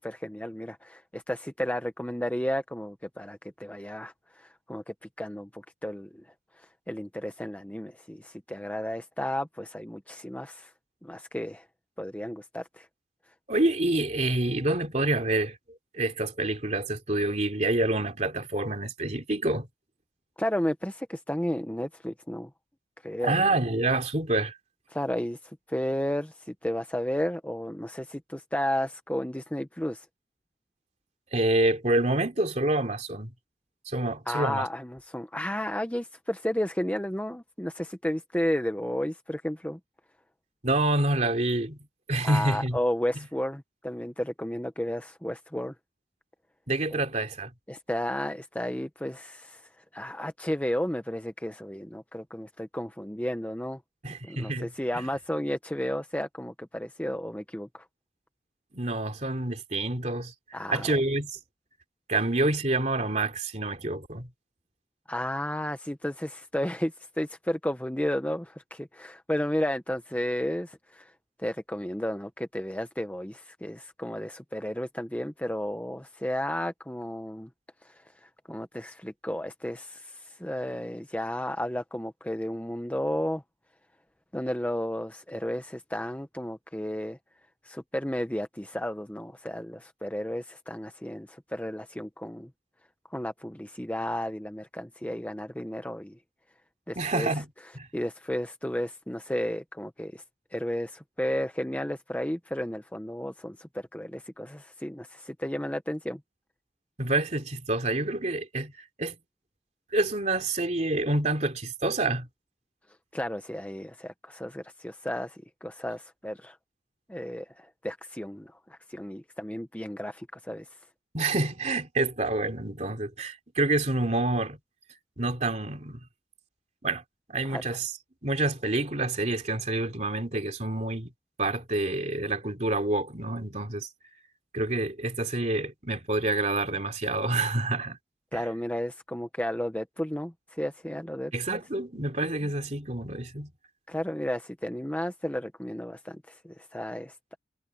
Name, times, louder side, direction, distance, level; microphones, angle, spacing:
voice 1, 0.0-6.2 6.9-10.7 11.0-11.6 12.0-12.9 20.4-22.5 23.0-23.4 24.9-25.4 25.7-30.1 34.3-39.8 42.2-45.7 46.9-47.0 47.7-49.6 49.9-53.8 54.2-57.9 60.5-61.0 65.1-71.1 71.4-77.5 77.8-83.4 84.3-87.2 87.6-92.5 93.1-96.2 96.9-97.4 97.9-100.2 100.5-106.2 113.1-116.6 117.1-120.7 127.5-127.8 138.3-141.6 143.9-147.4, left 1 dB, 5° left, 0.8 m, -33 dB
voice 2, 13.5-15.6 15.9-19.7 23.2-24.5 31.3-33.3 33.9-34.7 40.6-41.8 42.1-42.8 46.7-47.5 54.0-54.7 54.9-55.0 58.7-60.3 60.7-61.3 62.1-64.3 97.0-97.5 97.7-97.9 107.0-108.7 109.0-109.1 109.9-112.3 121.1-124.6 125.2-126.0 126.8-127.0 127.3-127.9 128.2-131.1 131.4-133.9 134.5-138.0 138.3-138.4 141.3-143.5, right 2 dB, 35° right, 3.1 m, -27 dB
head